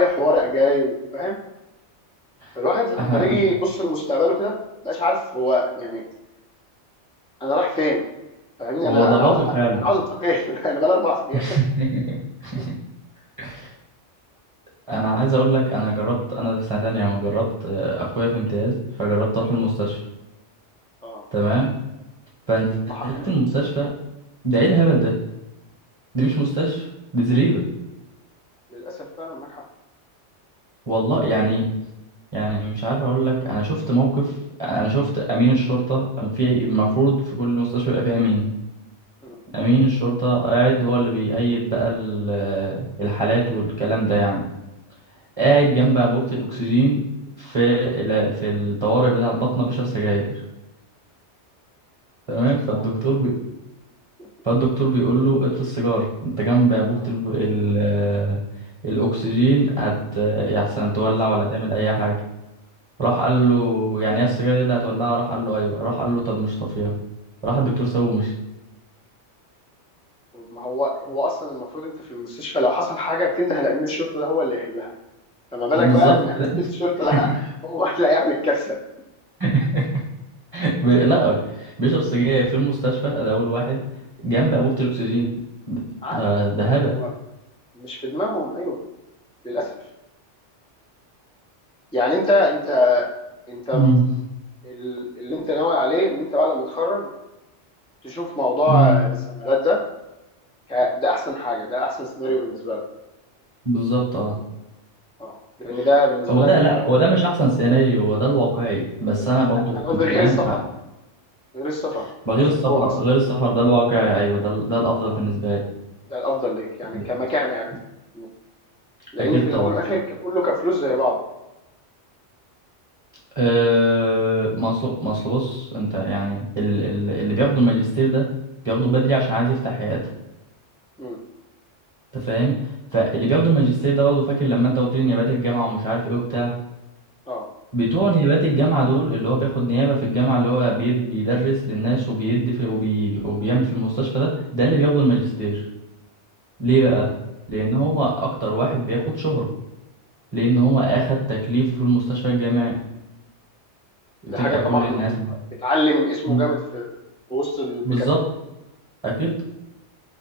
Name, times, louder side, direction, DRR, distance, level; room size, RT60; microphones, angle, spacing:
voice 1, 0.0-1.4 2.6-4.6 4.8-6.0 7.4-8.0 8.6-9.4 9.7-11.6 21.0-21.2 22.9-23.3 28.7-29.6 39.2-39.4 52.7-52.8 60.8-60.9 70.3-74.9 75.5-77.3 77.6-78.8 86.0-86.2 86.9-87.1 87.8-88.8 89.4-89.8 91.9-93.0 93.5-93.9 94.6-97.1 98.0-99.8 100.7-102.8 105.2-105.4 105.6-106.9 109.7-110.6 111.5-112.9 115.1-115.2 116.1-117.7 118.1-118.3 119.1-121.2 131.0-131.2 137.3-137.5 146.9-147.0 154.3-155.1 155.6-157.0 157.3-158.0, left 1 dB, 10° left, -2 dB, 0.3 m, -23 dB
voice 2, 3.0-3.4 8.8-9.8 11.4-12.7 13.4-13.7 14.9-20.0 21.3-21.7 22.5-23.9 24.4-25.1 26.1-26.9 27.1-27.6 30.9-31.7 32.3-34.3 34.6-38.5 39.5-44.4 45.4-47.0 47.4-50.3 52.3-53.3 54.4-58.4 58.8-62.2 63.0-66.9 67.4-68.3 75.8-76.6 77.1-77.3 79.4-79.9 80.5-83.8 84.2-85.4 85.7-85.8 86.1-87.0 93.7-94.1 98.7-99.0 103.6-104.4 106.3-110.5 112.3-115.6 116.9-117.1 119.2-119.7 123.4-128.3 128.6-130.0 132.1-136.5 137.7-145.6 146.6-147.1 147.5-149.5 150.3-152.8 154.3-155.4 156.3-156.4 157.8-158.2 159.0-159.4, right 2 dB, 30° right, -4 dB, 0.9 m, -21 dB
3.5 x 2.2 x 4.2 m, 0.92 s
omnidirectional pair, 1.2 m